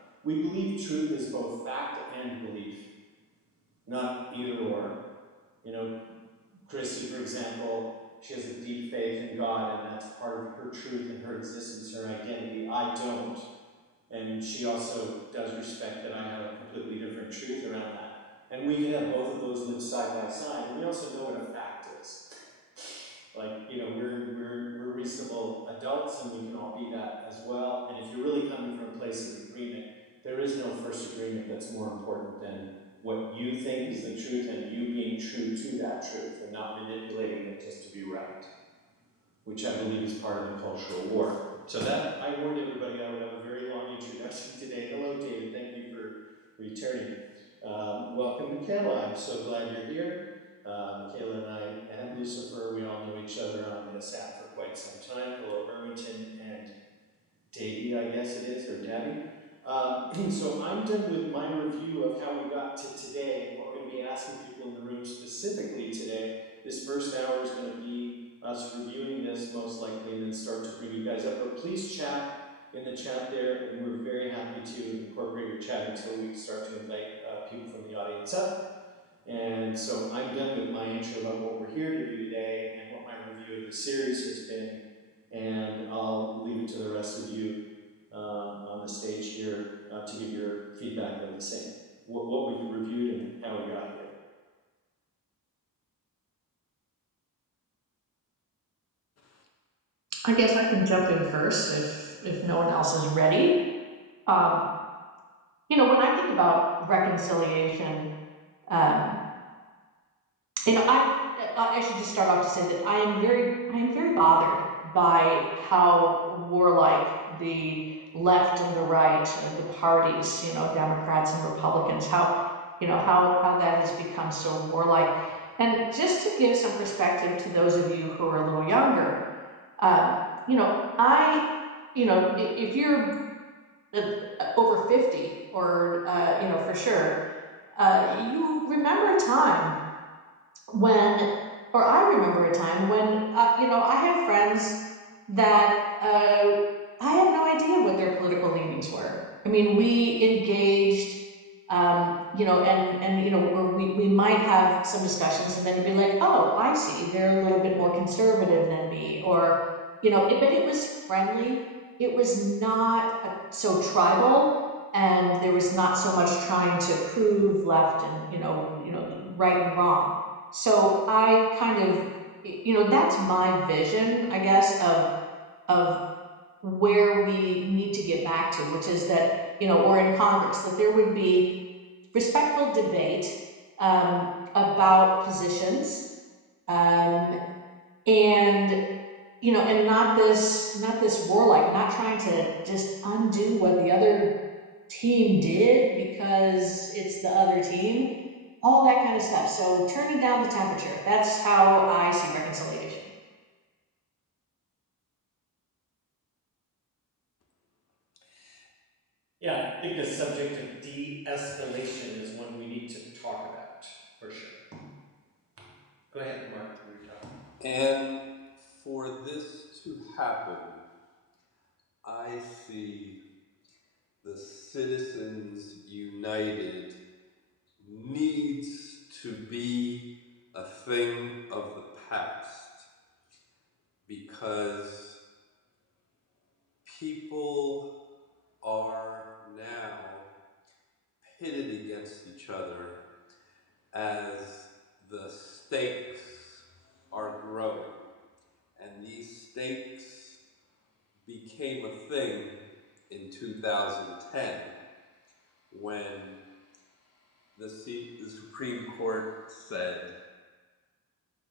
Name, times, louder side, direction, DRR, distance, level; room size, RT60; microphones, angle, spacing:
voice 1, 0.2-2.9 3.9-5.0 5.6-6.1 6.7-7.9 8.2-13.5 14.1-18.1 18.5-22.5 22.8-29.9 30.2-32.7 33.0-38.3 39.5-41.4 41.7-46.1 46.6-50.2 50.6-56.7 57.5-59.3 59.6-66.3 66.6-68.1 68.4-72.3 72.7-78.6 79.3-84.8 85.3-87.6 88.1-91.7 92.1-94.1 209.4-214.0 214.2-214.9 215.6-215.7 216.1-217.4, right 2 dB, 40° right, -4 dB, 0.9 m, -34 dB
voice 2, 100.2-103.5 104.3-104.6 105.7-108.1 108.7-109.1 110.7-111.1 111.4-117.0 117.3-117.8 118.1-122.3 122.8-129.2 129.8-130.2 130.5-130.7 131.0-131.4 131.9-133.1 133.9-134.1 134.4-137.1 137.8-139.7 140.7-141.3 141.7-144.7 145.3-145.7 146.0-146.6 147.0-151.0 151.7-159.5 160.0-161.6 162.0-163.0 163.5-164.5 164.9-170.1 170.5-172.0 172.4-175.0 175.7-176.0 176.6-179.2 179.6-181.4 182.1-183.3 183.8-184.3 184.5-186.0 186.7-187.4 188.1-188.8 189.4-194.3 194.9-198.0 198.6-203.0, right 2 dB, 60° right, -1 dB, 0.6 m, -23 dB
voice 3, 208.3-208.7 217.0-217.2 217.6-218.2 218.8-220.8 222.0-223.1 224.2-226.9 227.8-230.0 230.5-232.7 234.1-235.2 236.9-237.9 238.6-240.2 241.2-243.0 243.9-244.7 245.0-246.6 247.1-247.9 248.8-250.4 251.3-252.6 253.1-254.8 255.7-256.4 257.6-260.1, left 3 dB, 50° left, 2 dB, 0.4 m, -35 dB
5.7 x 2.0 x 3.4 m, 1.4 s
wide cardioid pair, 150°, 35 cm